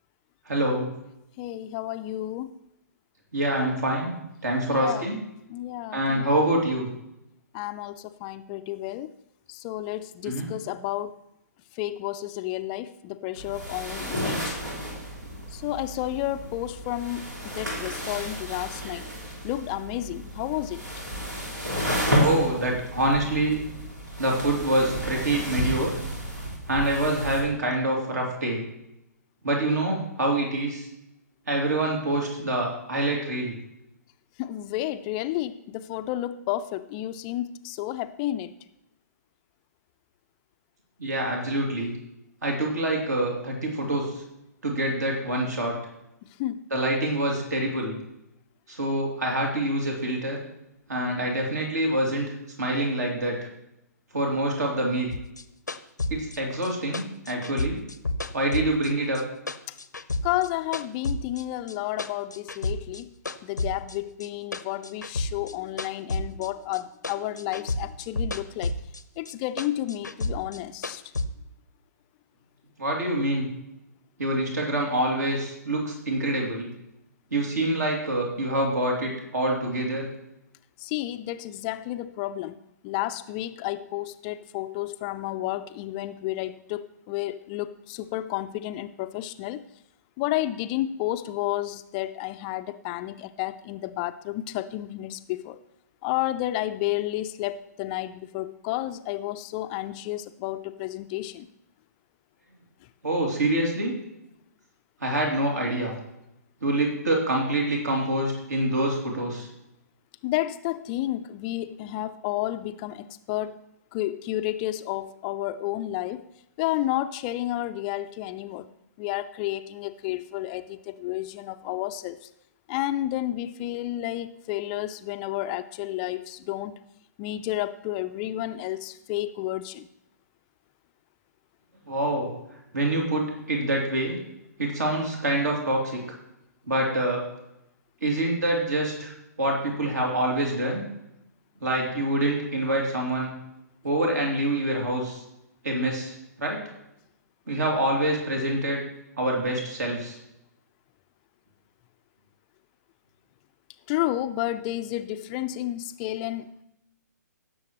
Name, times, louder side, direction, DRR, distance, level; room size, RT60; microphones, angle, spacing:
voice 1, 0.5-0.9 3.3-4.2 4.4-5.2 5.9-6.9 10.3-10.5 15.3-15.4 21.6-21.7 22.2-23.6 24.2-25.9 26.7-28.6 29.4-30.9 31.5-33.5 41.0-41.9 42.4-44.2 44.6-45.7 46.7-48.0 48.7-50.4 50.9-53.3 54.1-55.1 56.1-57.8 58.3-59.2 72.8-73.5 74.2-76.7 77.3-80.1 103.0-103.9 105.0-105.9 106.6-109.5 131.9-132.3 132.7-134.2 134.6-136.2 136.7-137.2 138.0-140.8 141.6-143.3 143.8-145.2 145.6-146.6 147.5-148.8 149.2-150.2, right 1 dB, 70° right, 0 dB, 2.8 m, -26 dB
voice 2, 1.4-2.5 4.7-5.1 5.5-6.3 7.5-9.1 9.5-11.2 11.7-14.6 15.5-19.0 19.4-20.8 34.4-38.5 46.2-46.6 59.7-59.8 60.2-63.1 63.4-68.7 69.2-71.0 80.8-82.5 82.8-89.6 90.2-95.6 96.0-101.5 110.2-113.6 113.9-116.2 116.6-118.7 119.0-122.3 122.7-126.8 127.2-129.9 153.9-156.5, left 14 dB, 25° left, 12 dB, 0.4 m, -31 dB
sound 1, 13.3-27.4, equal, 85° right, 3.0 m, -31 dB
sound 2, 55.1-59.2 59.5-61.4 61.7-63.0 63.3-66.8 67.0-69.0 69.3-71.3, left 2 dB, 80° left, 0.7 m, -31 dB
17.0 x 7.0 x 3.2 m, 0.84 s
figure-of-eight pair, 125°, 9 cm